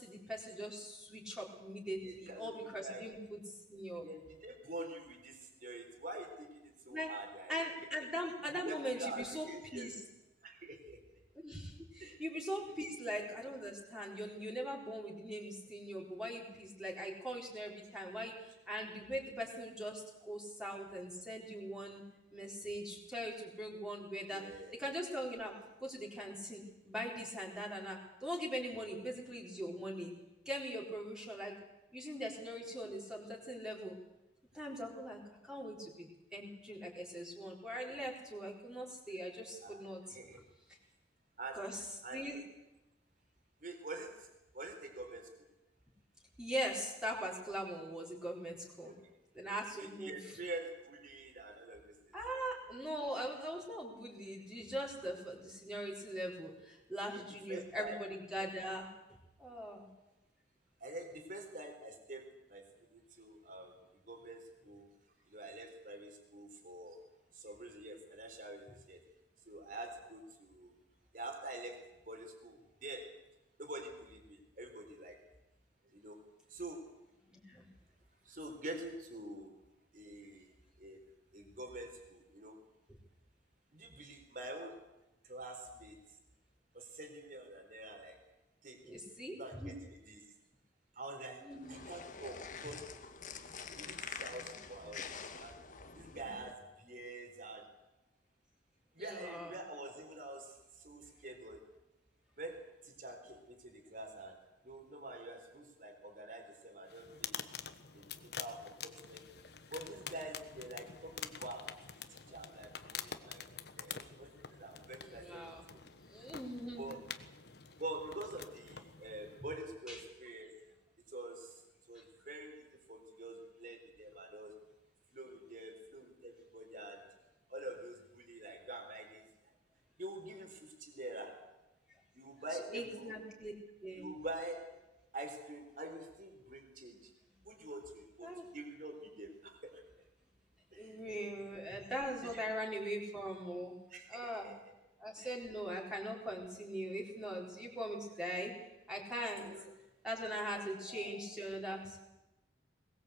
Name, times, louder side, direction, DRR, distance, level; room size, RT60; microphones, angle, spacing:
voice 1, 0.0-3.4 3.7-4.0 6.9-7.1 7.5-9.5 9.7-9.9 11.3-22.0 22.3-24.4 24.8-25.5 25.8-30.1 30.5-31.5 31.9-33.9 34.5-40.2 41.5-41.8 42.1-42.4 46.4-48.9 49.3-50.4 52.1-58.9 59.4-59.9 77.3-77.6 88.8-89.8 91.4-91.7 96.2-96.4 99.0-99.5 115.0-115.6 116.1-117.0 119.9-120.0 121.9-122.0 132.7-133.5 133.8-134.1 138.2-138.5 140.8-143.7 144.1-144.5 145.0-148.5 148.9-149.5 150.0-152.0, equal, 5° right, -2 dB, 4.2 m, -41 dB
voice 2, 2.0-3.0 4.0-7.6 8.6-9.9 10.4-11.0 12.0-12.2 24.3-24.8 39.6-39.8 40.1-40.4 41.4-41.6 42.0-42.2 43.6-44.3 44.5-45.3 48.8-48.9 49.4-52.0 57.1-57.2 57.5-58.0 60.8-62.6 62.9-64.9 65.3-67.0 67.3-69.0 69.5-70.7 71.1-73.1 73.6-75.2 75.8-76.2 76.5-76.9 78.2-79.5 79.9-80.5 80.8-81.1 81.3-82.6 83.7-84.8 85.2-86.0 86.7-88.2 88.6-88.8 89.3-90.2 91.0-92.9 93.7-95.6 95.9-97.7 98.9-101.6 102.4-104.4 104.6-107.4 107.9-108.1 108.4-109.2 109.7-113.4 113.7-115.8 116.8-117.0 117.8-120.6 121.1-121.6 121.9-124.5 125.1-127.1 127.5-129.5 130.0-131.4 132.1-133.2 133.9-134.7 135.1-137.1 137.4-139.8 140.7-141.0 142.2-142.4 143.9-144.5 145.2-145.3 149.4-149.7 150.5-150.6 150.9-151.1, right 1 dB, 50° right, 4 dB, 4.2 m, -47 dB
sound 1, 91.5-96.5, left 6 dB, 45° left, 1.5 m, -47 dB
sound 2, 106.9-119.5, left 7 dB, 65° left, 1.2 m, -48 dB
21.5 x 20.0 x 8.2 m, 0.96 s
head